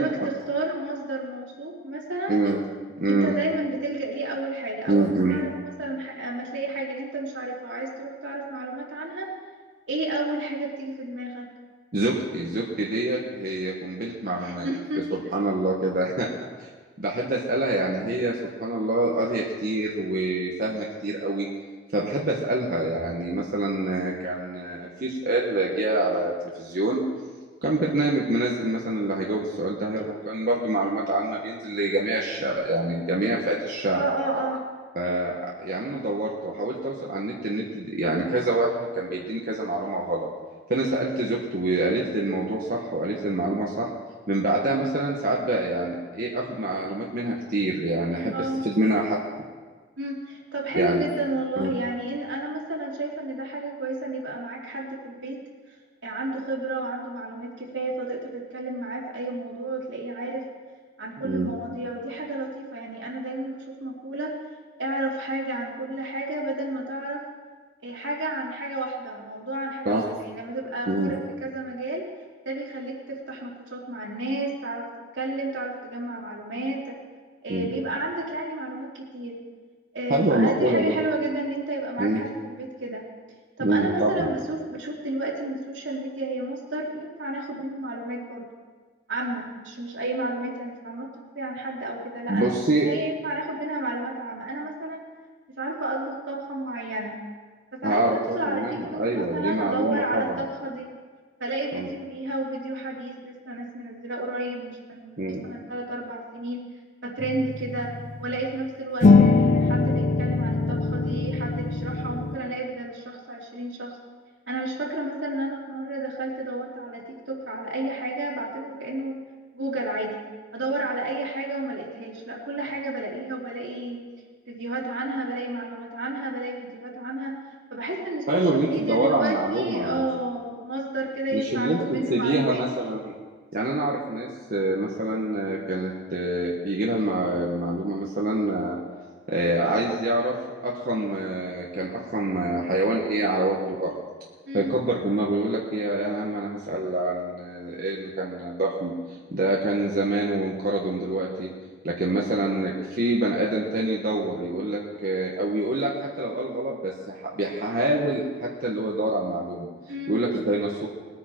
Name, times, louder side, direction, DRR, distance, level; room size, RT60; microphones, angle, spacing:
voice 1, 0.0-2.4 3.1-9.3 9.9-11.5 14.3-15.1 33.9-34.6 48.3-48.6 50.0-55.4 56.0-60.4 61.0-64.3 64.8-67.2 67.8-72.0 72.4-74.9 75.1-77.0 77.4-79.4 79.9-83.0 83.6-88.5 89.1-91.1 91.3-95.0 95.6-97.2 97.7-100.9 101.4-106.7 107.0-107.9 108.2-114.0 114.5-119.2 119.5-120.1 120.5-124.0 124.5-127.4 127.7-132.6 144.5-144.7 159.9-160.2, right 2 dB, 80° right, -3 dB, 3.2 m, -31 dB
voice 2, 2.3-2.6 3.0-3.3 4.9-5.4 11.9-14.7 15.1-16.3 16.6-16.7 17.0-21.5 21.9-27.0 27.6-34.0 34.9-40.3 40.7-43.9 44.3-48.3 48.6-49.2 50.8-51.0 51.5-51.7 61.2-61.5 69.8-70.0 70.9-71.1 77.5-77.7 80.1-80.9 82.0-82.2 83.6-84.3 92.3-92.9 97.8-100.4 101.7-101.9 105.2-105.4 128.3-130.0 131.3-133.1 133.5-138.8 139.3-140.3 140.6-144.0 144.5-148.9 149.3-151.5 151.8-159.7 160.1-160.9, right 2 dB, 55° right, -3 dB, 1.4 m, -26 dB
sound 1, 107.2-108.3 109.0-112.4, left 3 dB, 40° left, 0.5 m, -21 dB
20.5 x 9.3 x 4.6 m, 1.5 s
head